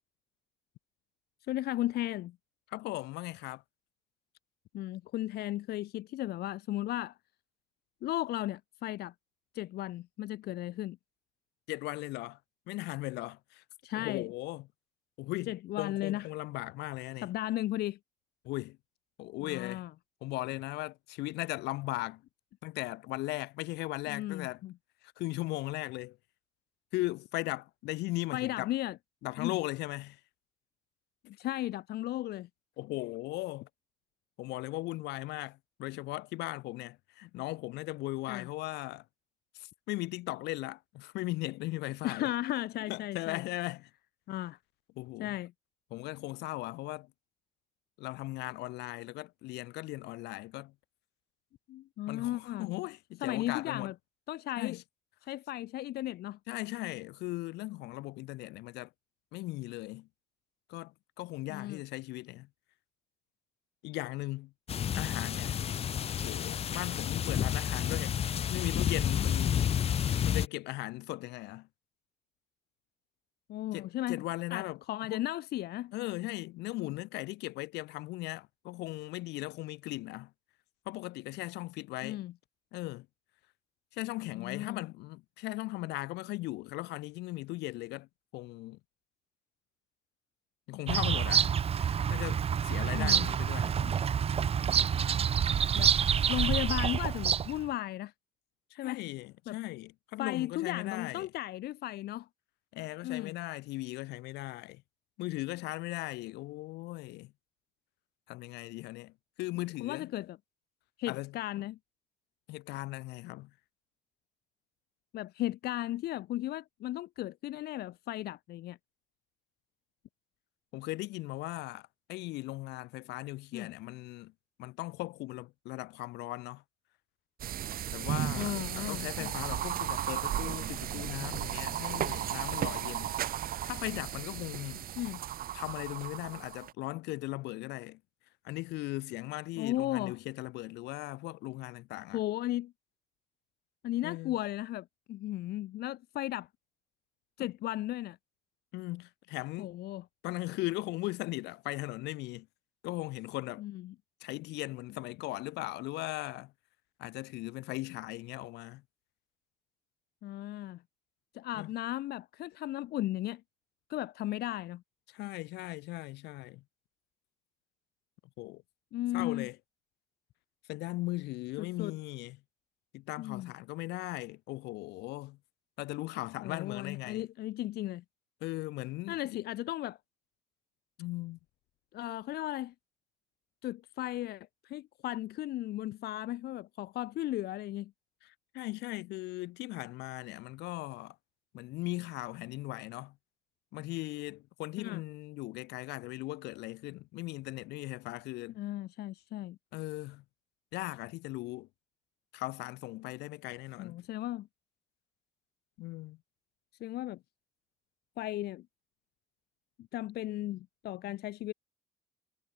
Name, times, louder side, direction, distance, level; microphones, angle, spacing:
voice 1, 1.5-2.4 4.7-7.2 8.0-9.1 9.5-11.0 13.8-14.3 15.5-16.3 17.2-18.0 19.4-19.9 24.1-24.7 28.3-29.0 29.4-29.6 31.2-32.5 38.3-38.5 42.0-43.4 44.3-44.6 45.2-45.5 51.7-52.7 53.2-53.9 54.3-54.8 55.3-56.4 61.5-61.8 73.5-74.2 74.5-75.9 82.0-82.3 84.3-84.9 92.9-93.3 93.8-93.9 95.7-95.9 96.3-98.1 98.8-99.0 99.5-99.6 100.2-102.3 103.0-103.4 109.8-110.4 111.0-111.8 115.1-118.8 123.5-123.7 128.3-129.3 135.0-135.2 139.6-140.1 142.1-142.7 143.8-146.5 147.4-148.2 149.6-150.0 153.6-153.9 160.2-160.8 161.3-163.4 163.9-164.8 168.9-169.5 171.6-171.9 173.2-173.5 176.4-178.0 179.1-180.0 181.9-182.7 183.6-187.9 194.8-195.0 198.6-199.6 203.8-204.5 206.8-207.2 208.2-208.7 209.9-211.5, left 15 dB, 70° left, 1.1 m, -35 dB
voice 2, 2.7-3.6 11.7-12.4 12.7-13.6 13.9-14.7 15.2-17.3 18.4-18.8 19.2-19.8 20.2-22.2 22.6-24.6 25.0-26.2 26.9-28.7 29.2-30.2 32.8-33.7 34.4-39.1 39.5-42.3 42.9-43.9 45.0-45.4 45.9-47.1 48.0-50.7 52.1-53.9 54.6-54.8 56.5-58.9 59.3-60.1 60.7-62.5 63.8-64.5 64.9-65.6 66.2-68.2 68.5-69.7 70.2-71.7 73.7-74.8 75.1-75.3 75.9-80.3 80.9-82.2 82.7-83.1 83.9-88.8 90.7-93.8 98.7-101.3 102.7-104.8 105.2-107.3 108.3-110.1 111.1-111.4 112.5-113.5 120.7-124.3 124.6-126.6 127.9-133.1 133.6-134.8 135.5-138.0 138.4-142.2 144.0-144.4 148.7-149.7 150.2-152.5 152.8-153.6 154.2-156.5 157.0-158.8 161.5-161.7 165.1-166.6 168.4-168.6 169.1-169.6 170.7-172.4 172.9-175.4 175.8-177.3 178.4-179.4 181.0-181.4 188.2-191.2 191.5-193.2 193.7-198.6 199.7-200.2 200.7-201.7 202.3-204.0 205.8-206.2, left 19 dB, 90° left, 2.2 m, -38 dB
sound 1, 64.7-70.5, left 9 dB, 35° left, 0.5 m, -30 dB
Bird vocalization bird call bird song, 90.9-97.6, right 7 dB, 35° right, 0.9 m, -28 dB
sound 2, 127.4-136.7, right 11 dB, 60° right, 3.0 m, -35 dB
cardioid pair, 110°, 17 cm